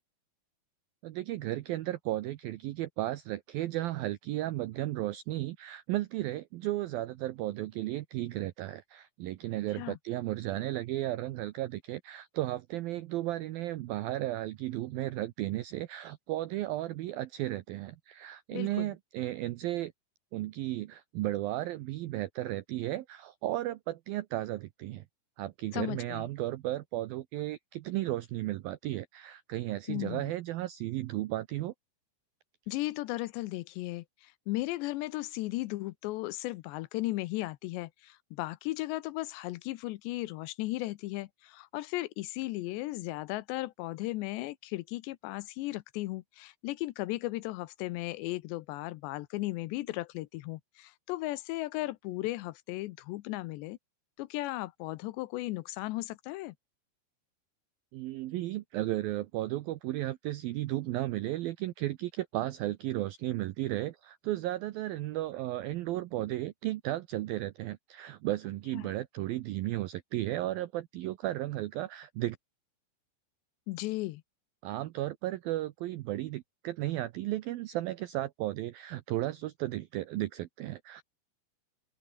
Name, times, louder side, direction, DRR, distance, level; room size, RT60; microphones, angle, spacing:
voice 1, 1.0-19.9 20.3-25.0 25.4-31.7 57.9-72.4 74.6-81.0, right 15 dB, 85° right, 2.1 m, -34 dB
voice 2, 18.5-18.9 25.7-26.3 29.9-30.3 32.7-53.8 54.2-56.5 68.7-68.9 73.7-74.2, left 19 dB, 80° left, 2.8 m, -36 dB
open air
omnidirectional pair, 5.3 m